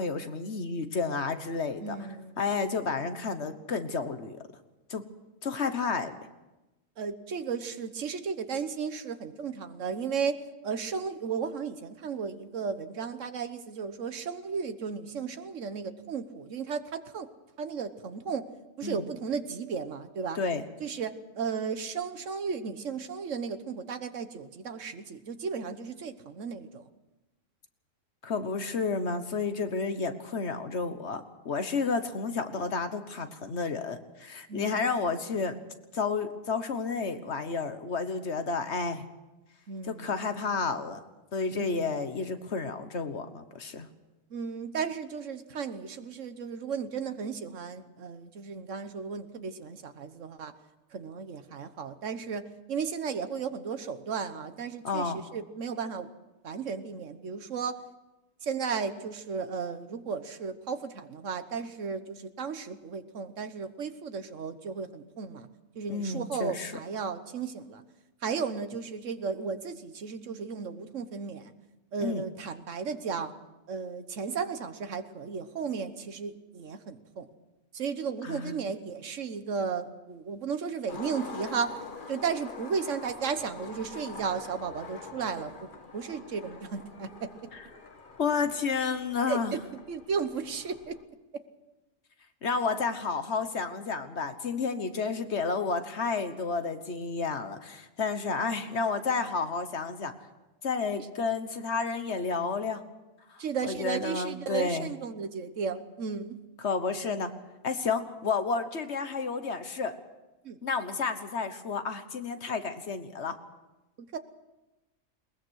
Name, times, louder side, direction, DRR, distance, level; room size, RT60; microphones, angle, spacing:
voice 1, 0.0-2.0 2.4-4.4 4.9-5.0 5.4-6.1 18.8-19.0 20.4-20.6 28.2-35.6 35.9-39.1 39.8-41.0 41.3-43.9 54.8-55.2 65.9-66.7 72.0-72.2 78.2-78.5 88.2-89.5 92.4-100.1 100.6-102.8 103.3-104.9 106.6-107.3 107.6-109.9 110.6-113.4, left 4 dB, 60° left, 9 dB, 1.5 m, -31 dB
voice 2, 1.8-2.5 7.0-17.3 17.6-18.5 18.8-20.4 20.8-26.9 34.5-34.9 39.7-40.1 41.6-41.7 44.3-50.5 50.9-56.1 56.4-57.9 58.4-65.5 65.7-67.8 68.2-71.5 71.9-73.4 73.7-77.3 77.7-81.8 82.1-87.3 89.3-91.0 103.4-106.3 110.4-110.6 114.1-114.2, right 6 dB, 75° right, 9 dB, 1.5 m, -34 dB
Skateboard, 80.9-91.0, left 4 dB, 40° left, 1.4 m, -45 dB
21.5 x 20.0 x 6.4 m, 1.0 s
omnidirectional pair, 1.3 m